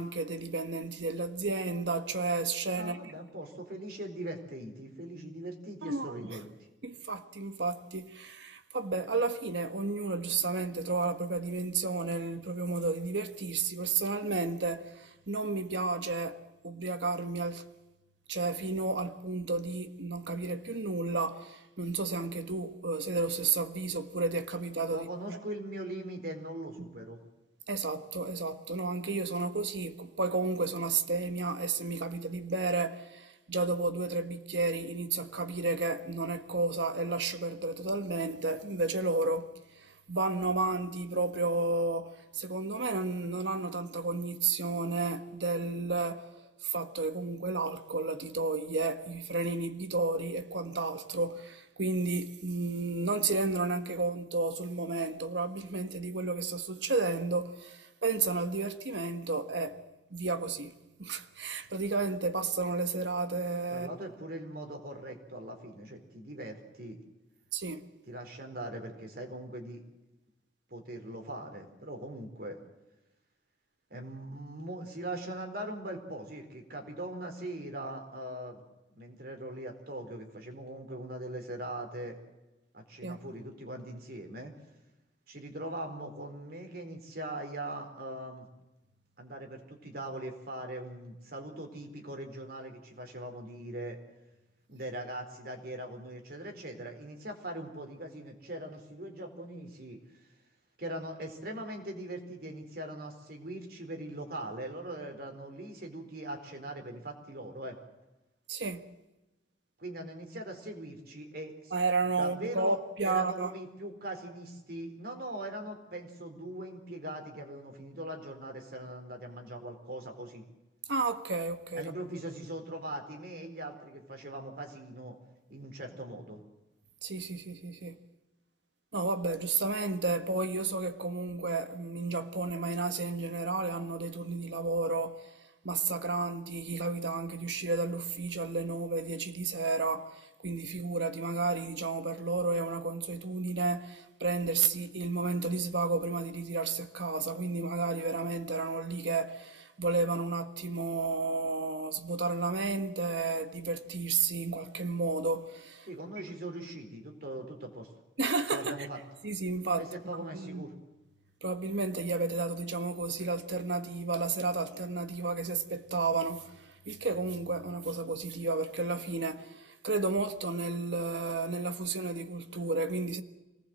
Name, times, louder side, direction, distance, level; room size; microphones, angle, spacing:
voice 1, 0.0-3.1 5.8-6.4 6.8-16.4 16.6-17.6 18.3-25.4 26.8-26.9 27.7-39.5 39.8-59.8 60.1-63.9 67.5-67.9 83.0-83.2 108.5-108.8 111.7-113.5 120.9-121.9 127.0-127.9 128.9-135.3 135.6-155.9 158.2-158.8 159.2-159.9 160.1-160.7 161.4-173.2, right 3 dB, 80° right, 1.5 m, -32 dB
voice 2, 2.8-6.6 24.9-27.2 63.7-67.0 68.1-69.8 70.7-72.6 73.9-78.6 78.9-82.2 82.7-84.5 85.3-88.5 89.2-94.0 94.7-100.0 100.8-107.8 109.8-111.7 112.0-120.4 121.7-125.2 125.5-126.4 155.9-157.9 158.5-159.0 159.8-160.7, right 1 dB, 60° right, 4.3 m, -41 dB
25.5 x 19.5 x 7.8 m
head